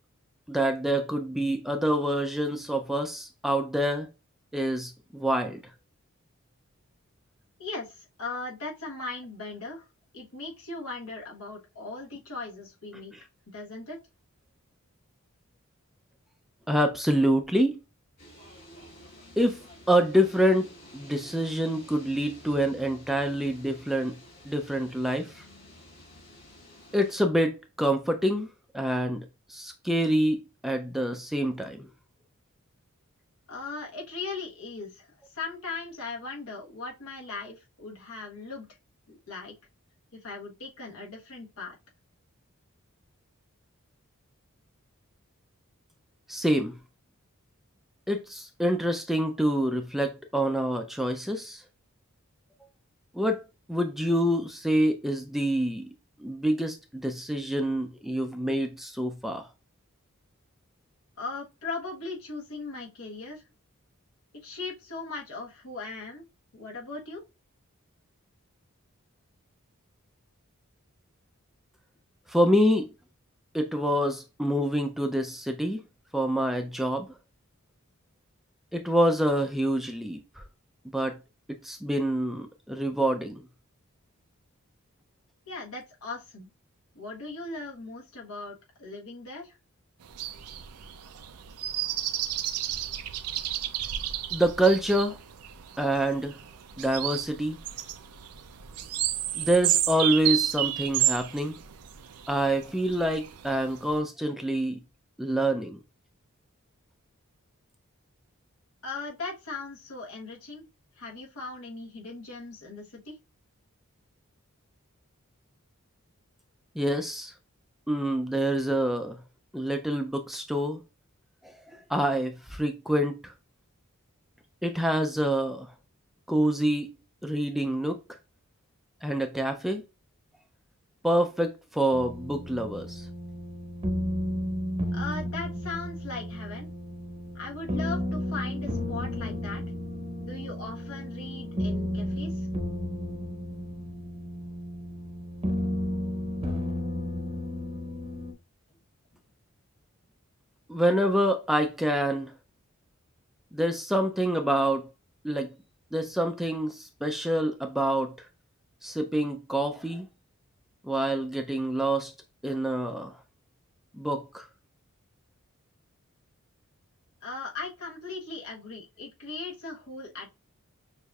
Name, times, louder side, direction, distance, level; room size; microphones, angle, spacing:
voice 1, 0.5-4.1 4.5-5.6 13.1-13.2 16.7-17.8 19.4-19.6 19.9-24.2 24.5-25.4 26.9-29.2 29.5-31.9 46.3-46.8 48.1-51.6 53.1-53.4 53.7-55.9 56.2-59.5 72.3-72.9 73.5-75.8 76.1-77.1 78.7-80.4 80.9-81.2 81.5-83.4 94.3-95.2 95.8-96.4 96.8-97.6 99.3-101.6 102.3-104.8 105.2-105.8 116.8-117.3 117.9-119.2 119.5-120.8 121.4-121.6 121.9-123.3 124.6-125.7 126.3-127.0 127.2-128.2 129.0-129.8 131.0-133.1 150.7-152.3 153.5-154.9 155.2-155.5 155.9-158.3 158.8-160.1 160.8-162.1 162.4-163.1 163.9-164.5, right 1 dB, ahead, 0.3 m, -26 dB
voice 2, 7.6-9.9 10.1-13.1 13.5-14.0 33.5-38.7 39.1-39.5 40.1-41.8 61.2-63.4 64.4-66.2 66.5-67.2 85.5-86.5 86.9-89.6 108.8-110.7 111.0-113.1 134.9-136.7 137.3-139.6 140.2-142.5 167.2-170.3, left 3 dB, 75° left, 1.2 m, -38 dB
sound 1, 18.2-27.1, equal, 40° left, 2.5 m, -51 dB
sound 2, 90.0-104.0, right 12 dB, 90° right, 0.5 m, -31 dB
sound 3, 131.9-148.3, left 1 dB, 25° right, 0.8 m, -33 dB
6.5 x 2.6 x 2.3 m
head